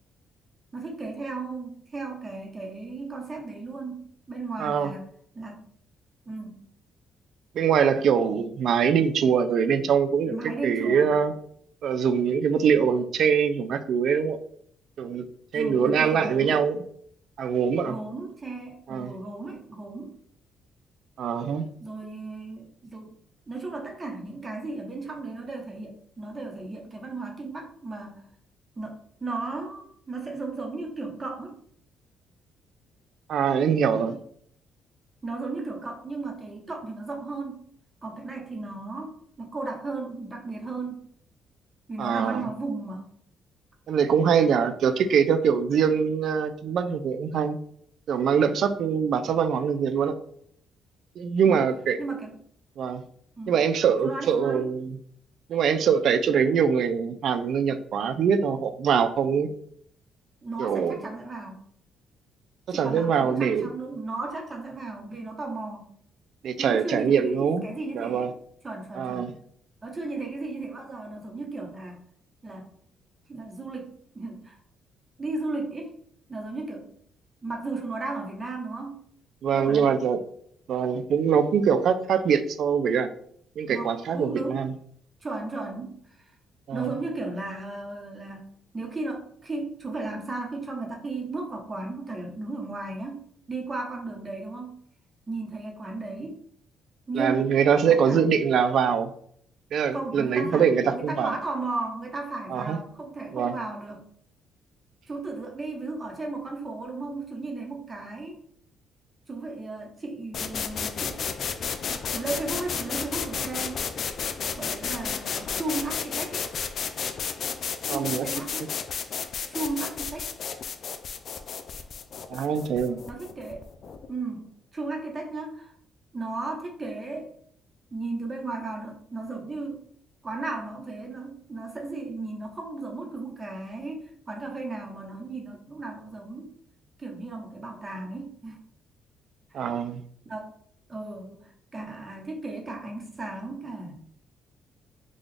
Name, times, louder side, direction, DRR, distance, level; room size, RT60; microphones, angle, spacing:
voice 1, 0.7-5.1 5.3-5.7 6.3-6.6 10.3-11.1 15.5-16.6 17.8-20.2 21.8-23.1 23.5-28.3 28.8-31.5 35.2-37.6 38.0-41.0 41.9-43.1 51.5-52.3 53.4-53.5 54.0-54.7 60.4-61.7 62.7-65.9 66.6-68.3 68.6-69.4 69.8-72.0 72.4-72.7 73.3-74.6 75.2-75.9 76.3-76.9 77.4-79.0 79.5-80.0 83.7-84.6 85.2-86.2 86.7-93.2 93.5-94.8 95.3-96.4 97.1-97.5 97.9-98.3 99.9-104.1 105.1-108.4 109.3-111.1 112.1-113.9 114.5-116.4 117.9-118.7 119.5-120.3 123.0-123.7 124.1-125.7 126.1-127.3 127.9-129.8 130.2-136.5 137.0-138.6 139.5-139.7 140.2-140.5 140.9-143.9, right 3 dB, 30° right, 1 dB, 1.0 m, -35 dB
voice 2, 4.6-4.9 7.5-10.3 10.6-11.3 11.8-14.4 15.0-15.3 15.5-16.8 17.4-18.0 18.9-19.1 21.2-21.7 33.3-34.2 42.0-42.5 43.9-47.6 48.1-50.1 51.2-52.0 52.8-53.0 53.5-55.0 55.5-59.5 60.6-61.0 62.7-63.7 66.4-67.6 67.9-68.3 68.9-69.3 79.4-80.2 80.7-83.1 83.6-84.7 86.7-86.9 97.1-99.1 99.7-101.3 102.5-102.8 103.3-103.5 117.9-118.3 122.3-123.0 139.5-140.0, right 7 dB, 65° right, 11 dB, 0.3 m, -23 dB
sound 1, 110.3-124.1, left 6 dB, 55° left, 0.4 m, -32 dB
3.8 x 2.4 x 3.3 m, 0.63 s
cardioid pair, 95°, 0 cm